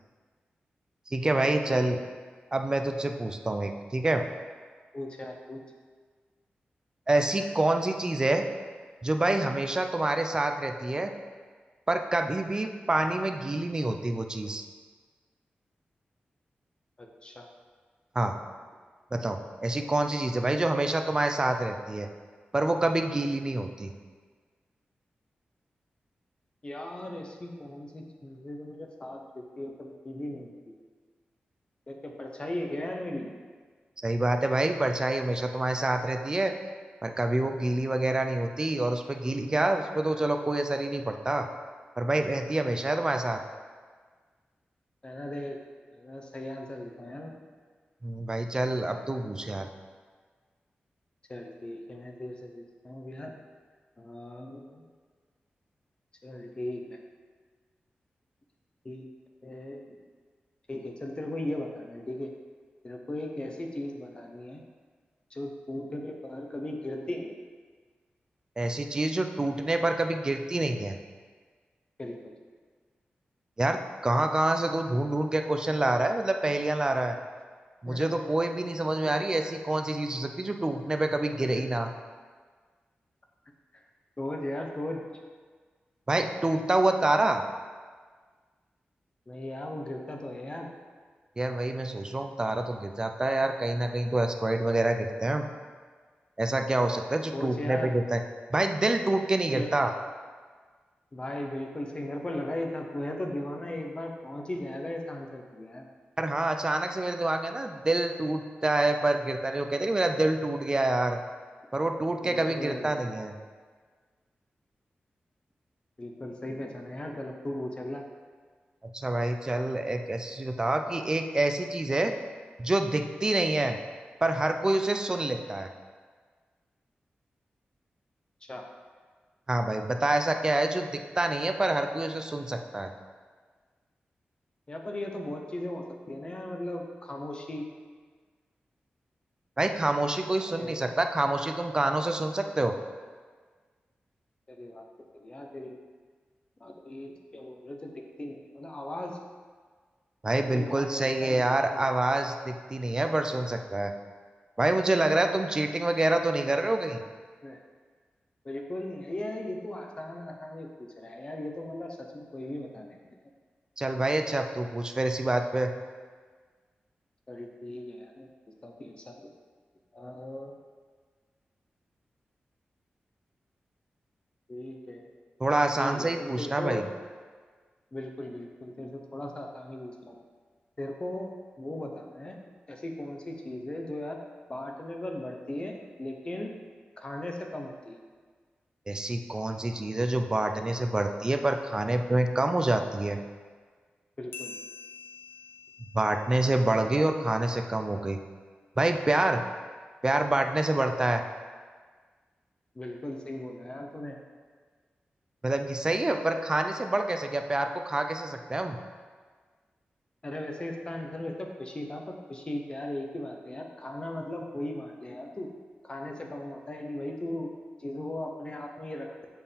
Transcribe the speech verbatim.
ठीक है भाई चल। अब मैं तुझसे पूछता हूँ एक, ठीक है। पूछ यार पूछ। ऐसी कौन सी चीज है जो भाई हमेशा तुम्हारे साथ रहती है, पर कभी भी पानी में गीली नहीं होती वो चीज। अच्छा। हाँ, बताओ। ऐसी कौन सी चीज है भाई जो हमेशा तुम्हारे साथ रहती है, पर वो कभी गीली नहीं होती। यार ऐसी कौन सी चीज है जो मेरे साथ रहती है पर गीली नहीं होती। यार क्या परछाई है क्या यार मेरी। सही बात है भाई, परछाई हमेशा तुम्हारे साथ रहती है, पर कभी वो गीली वगैरह नहीं होती। और उस पे गीली क्या, उस पे तो चलो कोई असर ही नहीं पड़ता, पर भाई रहती हमेशा है तुम्हारे साथ। रहना दे, रहना सही आंसर देता हूँ यार मैं। हम्म, भाई चल अब तू पूछ यार। चल ठीक है मैं तेरे से पूछता हूँ अब यार। अ, चल ठीक है। ठीक है। ठीक है चल तेरे को ये बताना है, ठीक है। तेरे को एक ऐसी चीज बतानी है जो टूटने पर कभी गिरती नहीं। ऐसी चीज जो टूटने पर कभी गिरती नहीं है। बिल्कुल। यार कहाँ कहाँ से तू ढूंढ ढूंढ के क्वेश्चन ला रहा है, मतलब पहेलियां ला रहा है। मुझे तो कोई भी नहीं समझ में आ रही, ऐसी कौन सी चीज हो सकती है जो टूटने पे कभी गिरे ही ना। सोच यार सोच। भाई टूटता हुआ तारा। नहीं यार वो गिरता तो है यार। यार वही मैं सोच रहा हूँ, तारा तो गिर जाता है यार, कहीं ना कहीं तो एस्ट्रॉइड वगैरह गिरते हैं। ऐसा क्या हो सकता है जो सोच टूटने पे यार। गिरता है। भाई दिल टूट के नहीं बिल गिरता। भाई बिल्कुल सही, मेरे को लगा ही था तू है तो दीवाना, एक बार पहुंच ही जाएगा इस आंसर तक यार। यार हाँ, अचानक से मेरे दिमाग में ना दिल टूटता है पर गिरता नहीं, वो कहते नहीं मेरा दिल टूट गया यार, पर वो टूट के कभी बिल्कुल गिरता नहीं है। बिल्कुल सही पहचाना यार। चल अब तू पूछ अगला। अच्छा भाई चल, एक ऐसी चीज बता कि एक ऐसी चीज है जो दिखती नहीं है, पर हर कोई उसे सुन लेता है। अच्छा। हाँ भाई बता, ऐसा क्या है जो दिखता नहीं है पर हर कोई उसे सुन सकता है। यहाँ पर ये तो बहुत चीजें हो सकती है ना यार, मतलब खामोशी। भाई खामोशी कोई सुन नहीं सकता, खामोशी तुम कानों से सुन सकते हो। तेरी बात तो सही है यार तेरी। बाकी तो क्या बोल रहे, जो दिखती नहीं है मतलब आवाज। भाई तेरी बिल्कुल बात सही लगता है है यार, दिखती है। आवाज दिखती नहीं है पर सुन सकता है। भाई मुझे लग रहा है तुम चीटिंग वगैरह तो नहीं कर रहे हो कहीं। बिल्कुल नहीं है ये ये तो आसान आसान ही पूछ रहा है यार, ये तो मतलब सच में कोई भी बता देगा ये तो। चल भाई अच्छा, अब तू पूछ फिर इसी बात पे। चल ठीक है यार मैं पूछता हूँ तेरे साथ। अ, ठीक है। थोड़ा आसान ठीक है से ही चल तेरे पूछना को। भाई। बिल्कुल बिल्कुल तेरे से थोड़ा सा आसान ही पूछ रहा हूँ। तेरे को वो बताना है, ऐसी कौन सी चीज है जो यार बांटने पर बढ़ती है लेकिन खाने से कम होती है। ऐसी कौन सी चीज है जो बांटने से बढ़ती है पर खाने में कम हो जाती है। बिल्कुल। बांटने से बढ़ गई और खाने से कम हो गई। भाई प्यार। प्यार बांटने से बढ़ता है। बिल्कुल सही बोला यार तूने। मतलब कि सही है, पर खाने से बढ़ कैसे गया, प्यार को खा कैसे सकते हैं हम। अरे वैसे इसका आंसर वैसे खुशी था, पर खुशी प्यार एक ही बात है यार, खाना मतलब वही मान ले यार तू। खाने से कम होता है नहीं भाई, तू चीजों को अपने आप में ही रख दे।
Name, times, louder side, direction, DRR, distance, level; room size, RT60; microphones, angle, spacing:
voice 1, 1.1-2.0 2.5-4.2 7.1-8.4 9.0-11.1 11.9-14.6 18.2-18.3 19.1-22.1 22.5-23.9 34.0-36.5 37.0-41.5 42.0-43.4 48.0-49.7 68.6-70.9 73.6-77.2 77.8-81.9 86.1-87.4 91.4-95.5 96.4-98.2 98.5-99.9 106.2-111.2 111.7-113.3 118.9-122.1 122.6-123.8 124.2-125.7 129.5-132.9 139.6-142.7 150.2-153.9 154.6-157.0 163.8-165.7 175.4-176.9 188.9-193.2 195.9-198.2 198.8-199.4 200.0-201.2 205.4-208.8, right 2 dB, 20° right, 5 dB, 0.4 m, -27 dB
voice 2, 4.9-5.6 17.0-17.5 26.6-30.5 31.9-33.3 45.0-45.6 45.9-47.4 51.3-53.3 54.0-54.8 56.2-57.0 58.8-59.1 59.4-60.0 60.7-62.3 62.8-64.6 65.3-67.3 72.0-72.3 77.9-78.2 79.0-79.2 81.4-81.7 83.7-83.8 84.2-85.0 89.3-90.7 97.3-97.9 99.5-99.7 101.1-105.9 112.2-113.0 116.0-118.0 128.4-128.7 134.7-137.7 140.4-140.8 144.5-144.8 145.1-145.8 146.6-149.2 150.3-151.9 157.4-157.6 158.4-163.0 167.3-168.3 168.6-169.3 169.9-170.5 174.5-175.1 175.8-176.8 177.9-180.2 180.8-181.3 181.6-182.4 182.7-184.2 184.5-186.5 187.0-188.0 194.2-194.6 202.7-204.2 210.2-215.5 215.8-217.5 217.8-219.3, left 1 dB, 30° left, 2 dB, 0.7 m, -37 dB
sound 1, 194.3-197.4, left 5 dB, 70° left, 0.6 m, -46 dB
7.3 x 4.4 x 3.5 m, 1.5 s
wide cardioid pair, 120°, 4 cm